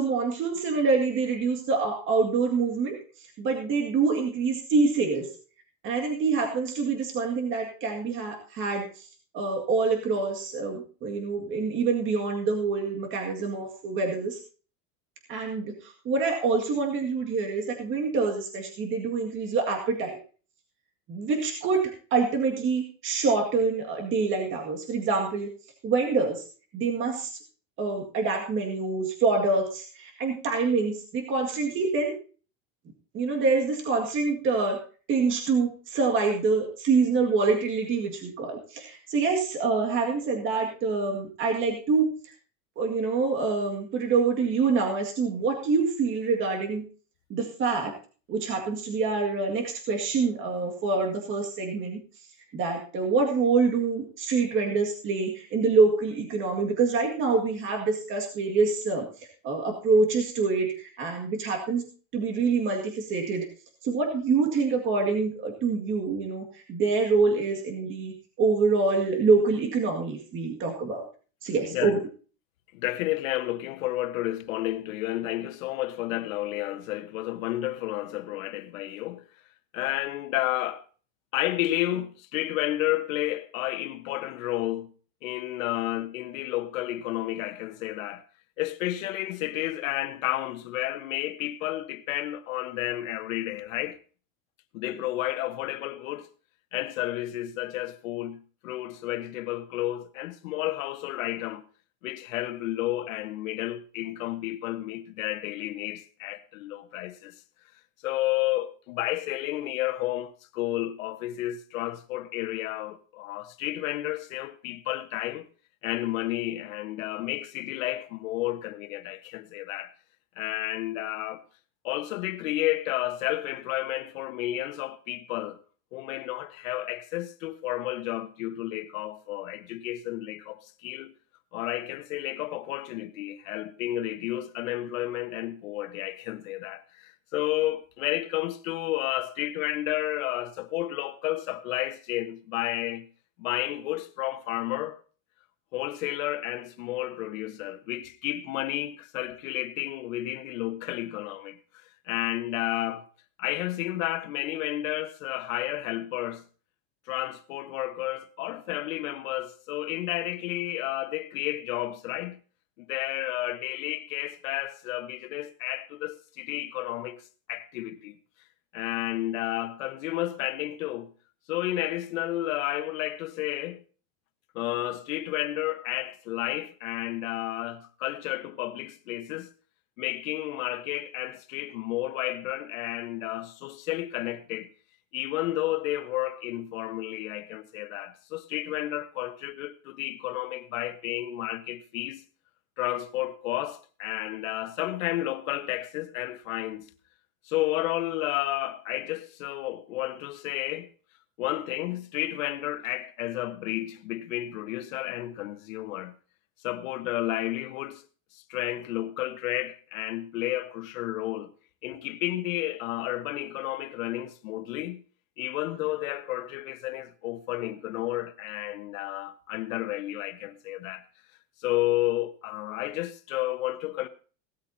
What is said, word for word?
monsoon, similarly, they reduce the ou- outdoor movement, but they do increase tea sales. And I think tea happens to be this one thing that can be ha- had uh, all across, uh, you know, in, even beyond the whole mechanism of weathers. And what I also want to include here is that winters, especially, they do increase your appetite, which could ultimately shorten uh, daylight hours. For example, vendors, they must uh, adapt menus, products, and timings. They constantly then, you know, there is this constant uh, tinge to survive the seasonal volatility, which we call. So yes, uh, having said that, um, I'd like to uh, you know, um, put it over to you now as to what you feel regarding the fact, which happens to be our uh, next question uh, for the first segment, that uh, what role do street vendors play in the local economy? Because right now we have discussed various uh, uh, approaches to it, and which happens to be really multifaceted. So, what you think, according uh, to you, you know, their role is in the overall local economy, if we talk about? So, yes, over. De- Definitely, I'm looking forward to responding to you, and thank you so much for that lovely answer. It was a wonderful answer provided by you. And uh, I believe street vendor play a important role in uh, in the local economic. I can say that, especially in cities and towns where may people depend on them every day, right? They provide affordable goods and services such as food, fruits, vegetable, clothes, and small household items, which help low and middle income people meet their daily needs at low prices. So, by selling near home, school, offices, transport area, uh, street vendors save people time and money and uh, make city life more convenient. I can say that, and uh, also, they create uh, self employment for millions of people who may not have access to formal jobs due to lack of uh, education, lack of skill, or I can say lack of opportunity, helping reduce unemployment and poverty. I can say that. So, when it comes to uh, street vendor, uh, support local supplies chains by buying goods from farmer, wholesaler, and small producer, which keep money circulating within the local economy. And uh, I have seen that many vendors uh, hire helpers, transport workers, or family members, so indirectly uh, they create jobs, right? Their uh, daily cash based uh, business add to the city economics activity and uh, consumer spending too. So in additional, uh, I would like to say uh, street vendor adds life and uh, culture to public places, making market and street more vibrant and uh, socially connected. Even though they work informally, I can say that. So, street vendor contribute to the economic by paying market fees, transport cost, and uh, sometimes local taxes and fines. So, overall, uh, I just uh, want to say one thing: street vendor act as a bridge between producer and consumer, support uh, livelihoods, strength local trade, and play a crucial role in keeping the uh, urban economic running smoothly, even though their contribution is often ignored and uh, undervalued. I can say that. So uh, I just uh, want to conclude.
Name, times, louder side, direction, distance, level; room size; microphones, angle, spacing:
voice 1, 0.0-3.0 3.4-5.3 5.8-9.1 9.3-14.4 15.3-20.2 21.1-25.5 25.8-26.4 26.7-27.4 27.8-32.1 33.1-34.8 35.1-42.3 42.8-46.8 47.3-47.9 48.3-52.0 52.5-63.5 63.8-71.0 71.4-72.0, right 4 dB, 30° right, 2.0 m, -26 dB
voice 2, 71.7-72.0 72.7-79.3 79.7-80.8 81.3-84.9 85.2-88.2 88.6-94.0 94.7-96.3 96.7-101.6 102.0-107.3 108.0-115.4 115.8-119.9 120.4-121.4 121.8-125.6 125.9-131.1 131.5-143.1 143.4-145.0 145.7-153.1 153.4-156.4 157.1-162.4 162.8-167.2 167.5-168.2 168.7-171.1 171.5-173.8 174.5-179.5 180.0-184.7 185.1-192.2 192.8-196.9 197.4-200.9 201.4-206.2 206.6-208.0 208.3-211.5 211.8-215.0 215.4-221.0 221.6-224.1, left 16 dB, 85° left, 1.3 m, -31 dB
18.0 x 13.0 x 2.7 m
supercardioid pair, 160°, 39 cm